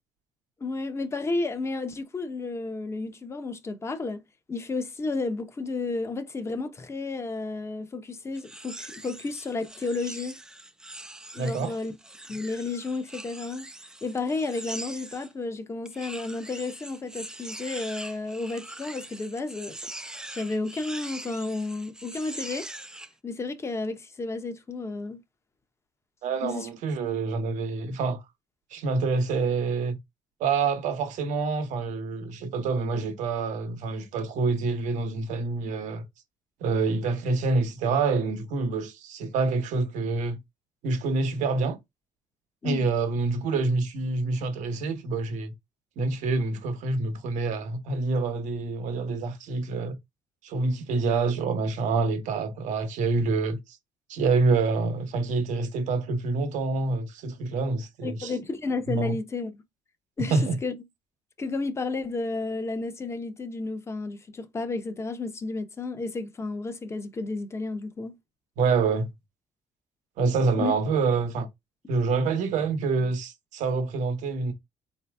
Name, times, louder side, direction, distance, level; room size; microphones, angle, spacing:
voice 1, 0.6-4.2 4.5-10.3 11.3-11.9 12.3-13.7 14.0-19.8 20.3-22.7 23.2-25.2 26.4-26.7 42.6-42.9 58.0-59.5 60.2-60.7 61.4-68.2 70.6-70.7, left 3 dB, 20° left, 0.7 m, -32 dB
sound 1, 8.3-15.3 15.8-23.1, right 1 dB, 5° right, 0.3 m, -42 dB
voice 2, 11.4-11.8 26.2-28.2 28.7-30.0 30.4-36.0 36.6-40.4 40.8-41.8 42.6-45.5 46.0-50.0 50.4-53.8 54.1-58.3 58.9-59.2 60.3-60.6 68.6-69.1 70.2-71.5 71.9-74.5, right 4 dB, 75° right, 1.0 m, -27 dB
4.4 x 2.8 x 3.3 m
cardioid pair, 140°, 13 cm